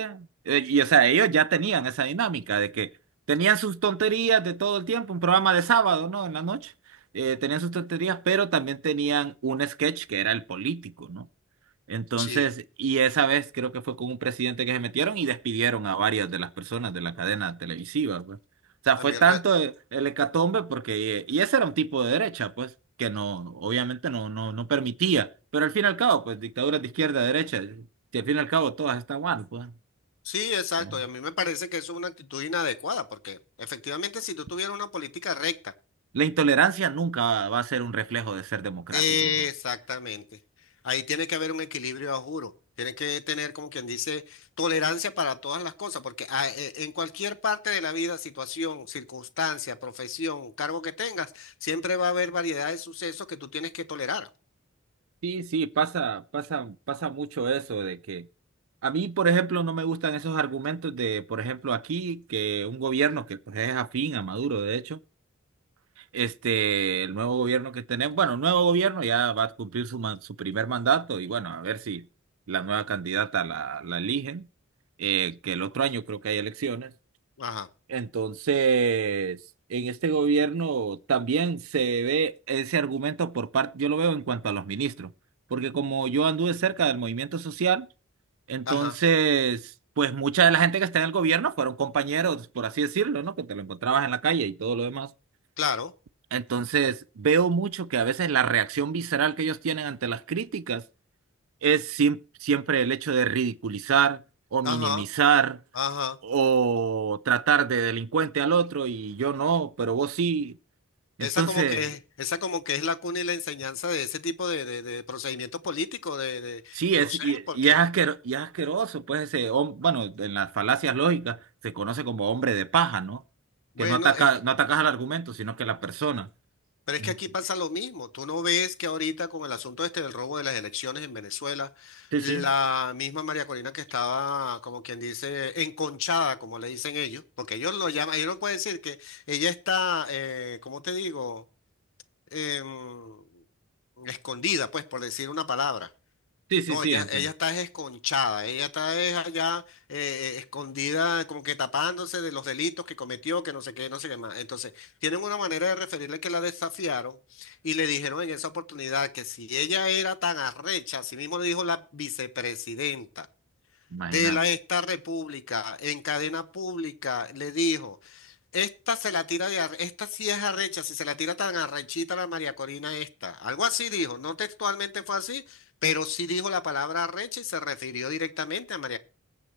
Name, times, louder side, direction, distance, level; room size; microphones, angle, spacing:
voice 1, 0.0-2.9 3.3-6.7 7.1-11.3 11.9-18.4 18.9-22.7 23.0-25.3 25.5-27.8 28.1-29.7 36.1-39.0 55.2-58.3 58.8-65.0 66.1-72.1 72.5-74.5 75.0-76.9 77.9-79.4 79.7-85.1 85.5-87.9 88.5-89.6 90.0-95.1 96.3-100.8 101.6-104.2 104.5-105.6 106.2-110.6 111.2-111.8 116.8-121.4 121.6-123.2 123.8-126.3 127.0-127.1 132.1-132.5 146.5-147.3 163.9-164.4, right 6 dB, 85° right, 0.5 m, -25 dB
voice 2, 12.2-12.5 19.0-19.4 30.2-35.7 38.9-40.2 40.8-42.5 42.8-54.3 77.4-77.7 88.7-88.9 95.6-95.9 104.6-105.0 105.7-106.2 111.2-117.8 123.8-124.3 126.9-141.4 142.3-143.4 144.0-145.9 146.7-163.3 164.1-179.0, left 5 dB, 70° left, 0.7 m, -30 dB
20.0 x 7.6 x 3.2 m
head